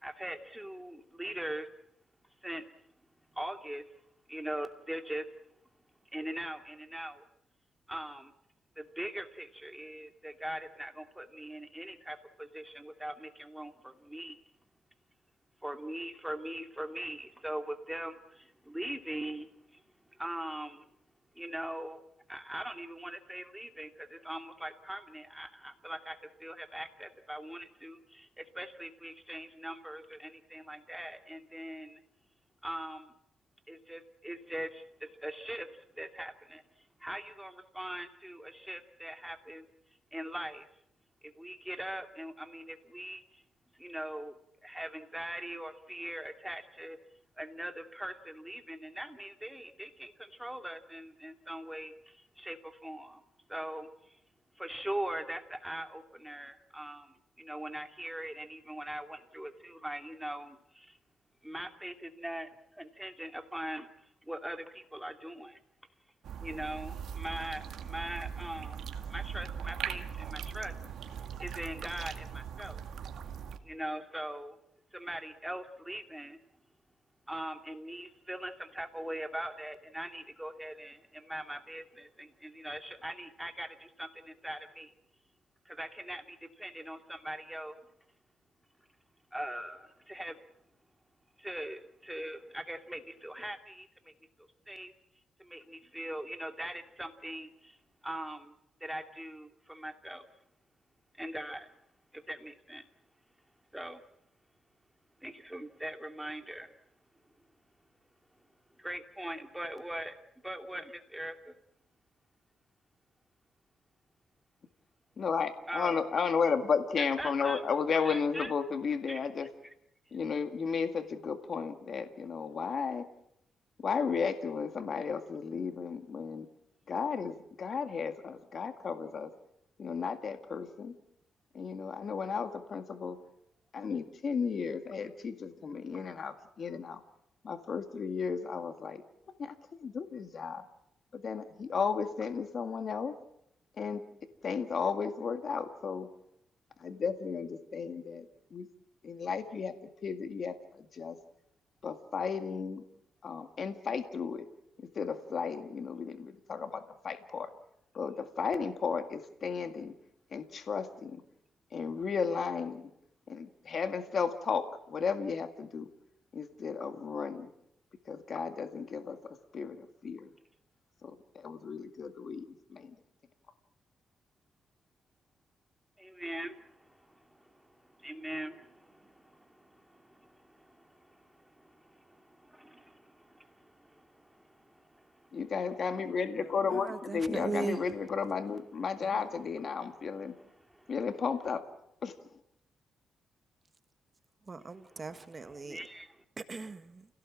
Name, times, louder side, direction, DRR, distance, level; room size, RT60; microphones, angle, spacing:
voice 1, 0.0-1.7 2.4-2.7 3.3-3.9 4.3-5.3 6.1-7.2 7.9-8.3 8.8-14.4 15.6-19.8 20.2-20.9 21.4-22.0 22.3-32.0 32.6-33.1 33.7-36.6 37.0-39.7 40.1-40.7 41.2-43.4 43.8-44.3 44.6-47.0 47.4-53.2 53.5-54.2 54.6-61.0 61.4-63.9 64.3-65.6 66.4-68.8 69.1-70.7 71.4-72.8 73.6-74.6 74.9-76.4 77.3-84.9 85.7-87.8 89.3-90.4 91.4-94.1 94.7-94.9 95.4-97.8 98.0-98.5 98.8-100.3 101.2-101.7 102.1-102.9 103.7-104.0 105.2-106.7 108.8-110.2 110.4-111.6 115.7-116.0 117.2-117.6 118.0-118.5 119.1-119.5 176.0-185.4 190.7-190.9 194.8-195.0 195.5-196.2, right 1 dB, 5° right, 5 dB, 2.5 m, -41 dB
sound 1, 66.2-73.6, right 7 dB, 75° right, 2.0 m, -40 dB
voice 2, 115.2-119.5 120.1-123.1 123.8-126.5 126.9-129.3 129.8-131.0 131.5-133.2 133.7-137.0 137.4-139.0 139.4-140.6 141.1-143.2 143.8-144.0 144.4-146.1 146.8-148.3 148.5-148.7 149.0-151.2 151.8-152.8 153.2-154.5 154.8-157.5 157.9-160.0 160.3-161.2 161.7-162.9 163.3-165.9 166.3-167.5 168.1-170.3 171.0-173.0 185.3-190.4 190.9-191.6 192.0-192.1, left 5 dB, 55° left, 7 dB, 1.9 m, -34 dB
voice 3, 186.7-187.8 189.1-189.2 194.5-195.9 196.4-197.1, right 4 dB, 35° right, 10 dB, 1.4 m, -38 dB
30.0 x 17.5 x 7.5 m, 0.78 s
cardioid pair, 85°, 0 cm